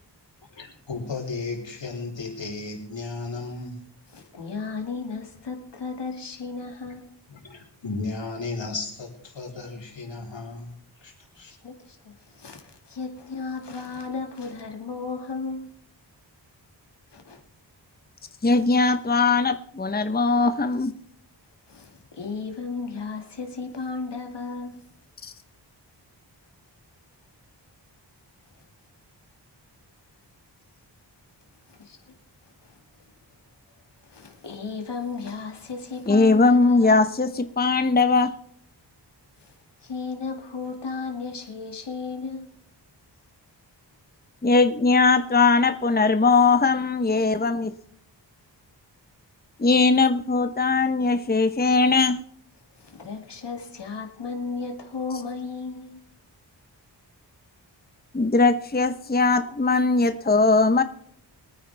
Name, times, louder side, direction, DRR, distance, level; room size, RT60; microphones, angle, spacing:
voice 1, 0.5-3.8 7.3-11.5, left 3 dB, 90° left, 0 dB, 3.6 m, -34 dB
voice 2, 4.1-7.1 11.4-15.7 17.1-17.4 21.7-24.8 31.7-32.0 32.6-32.8 34.0-37.1 39.4-39.5 39.8-42.5 52.8-56.0, left 4 dB, 70° left, 4 dB, 2.1 m, -34 dB
voice 3, 18.4-20.9 25.2-25.3 36.1-37.3 37.6-38.3 44.4-47.7 49.6-52.2 58.1-60.8, left 3 dB, 20° left, 9 dB, 0.9 m, -20 dB
24.0 x 9.4 x 3.4 m, 0.64 s
wide cardioid pair, 70°, 43 cm